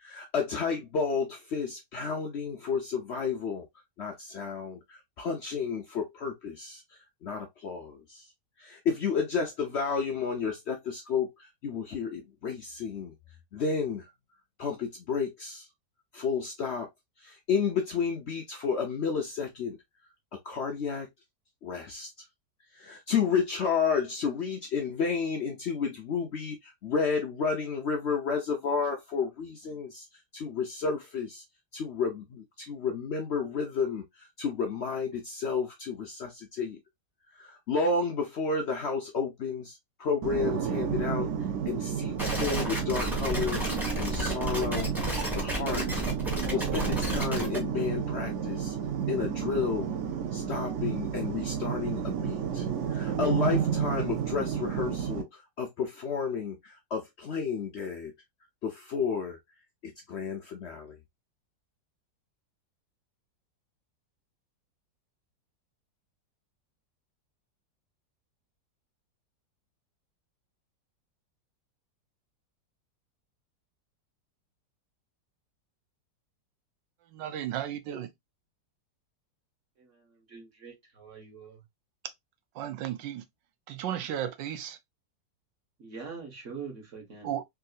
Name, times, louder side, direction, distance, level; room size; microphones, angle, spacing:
voice 1, 0.0-3.7 4.0-8.3 8.6-13.1 13.5-14.1 14.6-15.7 16.1-16.9 17.2-19.8 20.4-21.1 21.6-22.1 22.7-30.1 30.3-31.4 31.7-36.8 37.3-41.3 41.7-44.9 45.3-46.1 46.3-48.7 49.1-49.9 50.3-58.1 58.6-59.4 59.8-61.0, left 5 dB, 75° left, 0.6 m, -31 dB
sound 1, 40.2-55.2, right 8 dB, 70° right, 0.7 m, -31 dB
sound 2, 42.2-47.6, equal, ahead, 0.9 m, -32 dB
voice 2, 77.1-78.1 82.5-83.2 83.7-84.8 87.2-87.4, right 11 dB, 85° right, 1.3 m, -34 dB
voice 3, 79.8-81.6 85.8-87.3, right 5 dB, 45° right, 1.4 m, -44 dB
3.5 x 2.8 x 2.4 m
omnidirectional pair, 1.9 m